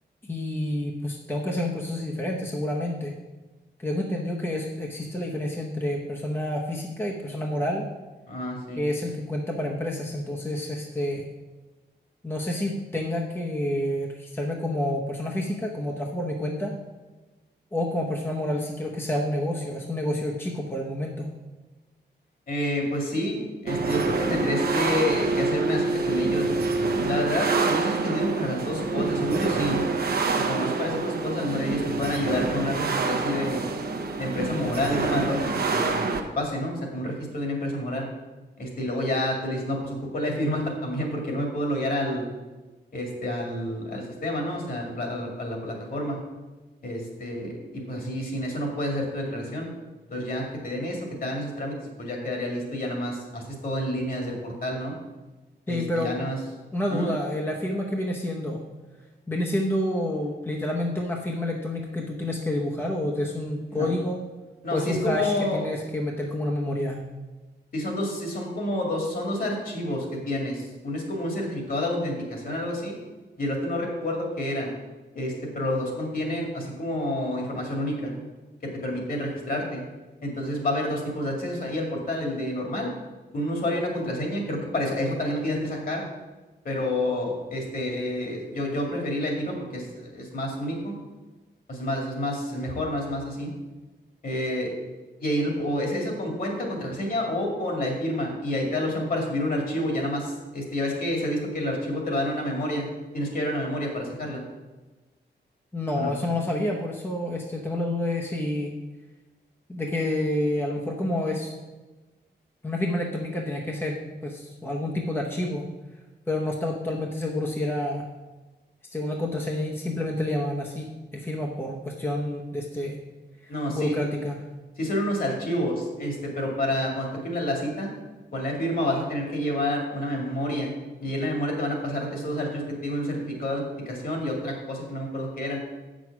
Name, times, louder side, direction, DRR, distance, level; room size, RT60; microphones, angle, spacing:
voice 1, 0.2-3.1 3.8-7.9 8.8-11.3 12.2-16.7 17.7-21.3 55.7-56.1 56.7-58.6 59.3-64.2 64.7-67.0 105.7-108.7 109.7-111.5 112.6-115.7 116.3-118.1 118.9-123.0 123.7-124.4, left 1 dB, 10° left, -1 dB, 0.8 m, -29 dB
voice 2, 8.3-8.8 22.5-26.5 27.0-29.8 30.4-33.6 34.2-38.1 38.6-42.3 42.9-46.2 46.8-49.7 50.1-54.9 55.7-56.4 56.9-57.1 63.7-63.9 64.6-65.6 67.7-73.0 73.4-74.7 75.1-78.2 78.8-79.8 80.2-82.9 83.3-86.0 86.6-90.9 91.7-93.5 94.2-94.7 95.2-102.9 103.1-104.4 105.9-106.1 123.5-124.0 124.8-127.9 128.3-130.7 131.0-135.6, left 1 dB, 55° left, 0 dB, 2.3 m, -29 dB
sound 1, 23.7-36.2, right 3 dB, 60° right, 0.9 m, -26 dB
8.1 x 6.2 x 5.9 m, 1.2 s
wide cardioid pair, 165°, 18 cm